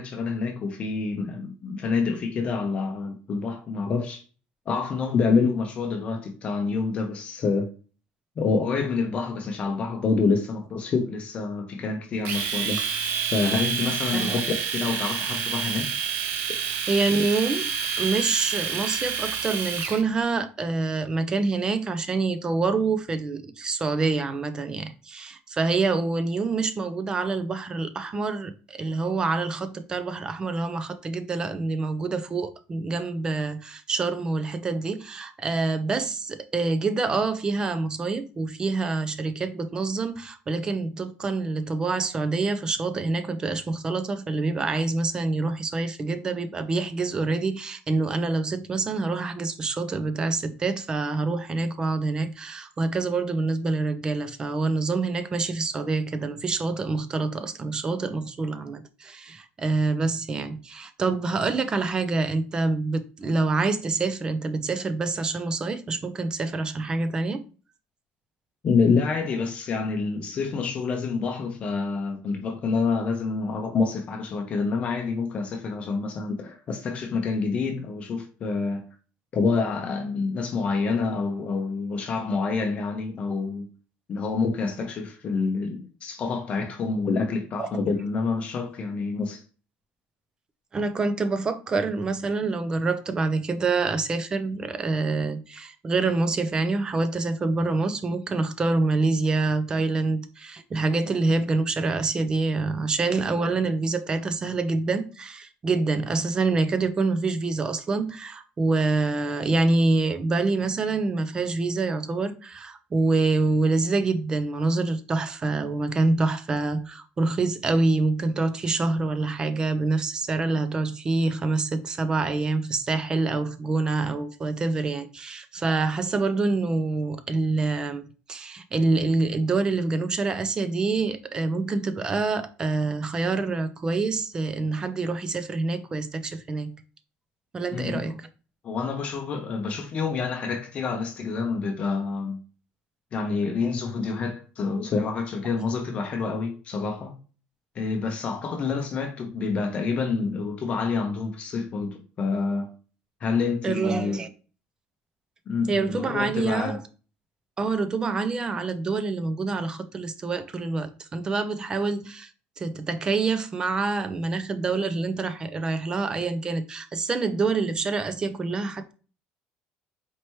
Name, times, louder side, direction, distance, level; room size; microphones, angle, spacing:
voice 1, 0.0-4.2 4.7-7.7 8.4-12.8 13.3-14.5 14.7-15.9 68.6-78.8 79.3-83.7 84.1-89.4 137.7-138.0 138.6-142.4 143.1-147.1 147.7-152.7 153.2-154.2 155.5-156.8, left 4 dB, 35° left, 0.7 m, -27 dB
Domestic sounds home sounds, 12.3-20.0, right 6 dB, 60° right, 0.7 m, -28 dB
voice 2, 16.9-17.7 18.0-67.4 87.6-87.7 90.7-136.8 137.5-138.2 153.6-154.3 155.7-156.8 157.6-162.3 162.6-168.9, right 3 dB, 20° right, 0.4 m, -26 dB
4.4 x 2.9 x 3.0 m
cardioid pair, 150°, 4 cm